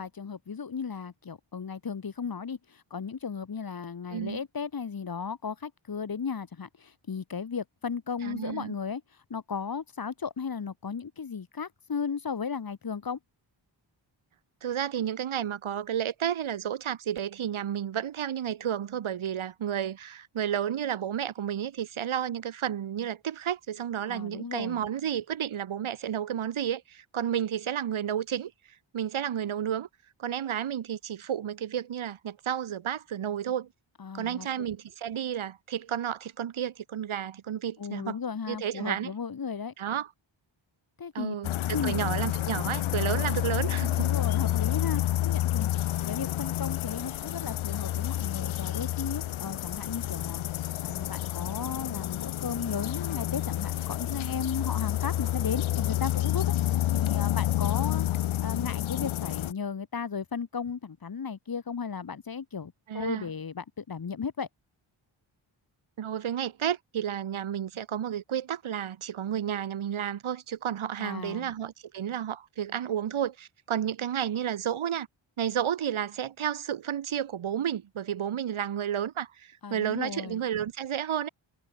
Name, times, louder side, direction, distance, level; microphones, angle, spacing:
voice 1, 0.0-9.0 9.3-13.2 24.1-24.8 34.0-34.7 37.8-39.7 41.0-41.4 41.7-42.3 44.0-50.4 50.8-56.5 56.9-58.1 58.4-64.5 71.0-71.5 79.6-80.4, left 6 dB, 45° left, 3.5 m, -35 dB
voice 2, 8.2-8.7 14.6-28.5 28.9-29.9 30.2-33.7 34.1-38.2 38.5-39.1 39.8-40.1 41.1-44.1 62.9-63.3 66.0-75.1 75.4-81.3, right 9 dB, 85° right, 2.4 m, -31 dB
sound 1, 41.4-59.5, left 14 dB, 85° left, 0.7 m, -29 dB
wide cardioid pair, 130°, 47 cm